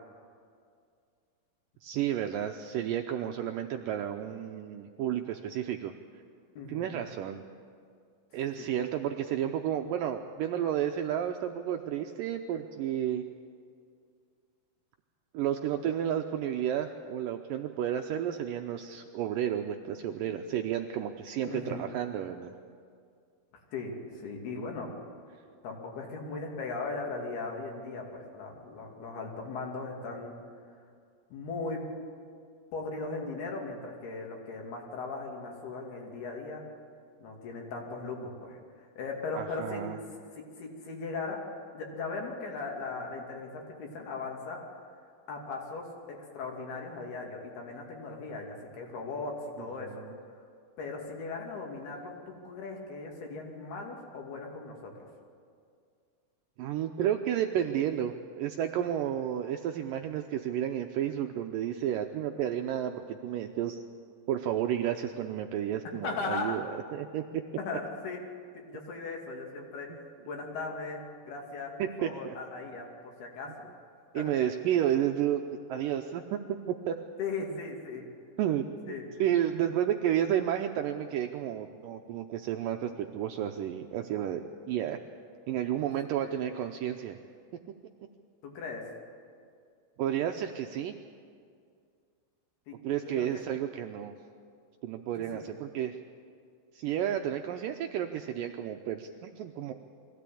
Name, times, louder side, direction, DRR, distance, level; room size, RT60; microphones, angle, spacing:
voice 1, 1.8-5.9 6.7-7.4 8.3-13.2 15.3-22.5 39.4-40.0 49.8-50.2 56.6-63.8 64.3-67.4 71.8-72.4 74.1-75.4 75.7-77.0 78.4-85.0 85.5-87.2 90.0-90.9 92.8-94.2 94.8-96.0 96.7-99.7, right 10 dB, 85° right, 4 dB, 1.9 m, -31 dB
voice 2, 6.6-7.0 8.6-8.7 21.4-21.9 23.7-24.9 25.6-30.3 31.3-31.8 32.7-36.6 37.2-38.6 39.0-39.8 40.3-41.4 41.7-44.6 45.3-49.9 50.8-54.9 66.0-66.7 67.6-68.2 68.7-69.9 70.2-71.7 72.0-73.5 74.1-74.3 77.2-78.0 78.9-79.0 86.2-86.4 88.4-88.8 92.7-93.4, left 3 dB, 70° left, 0 dB, 4.5 m, -38 dB
22.5 x 16.0 x 8.5 m, 2.2 s
omnidirectional pair, 4.8 m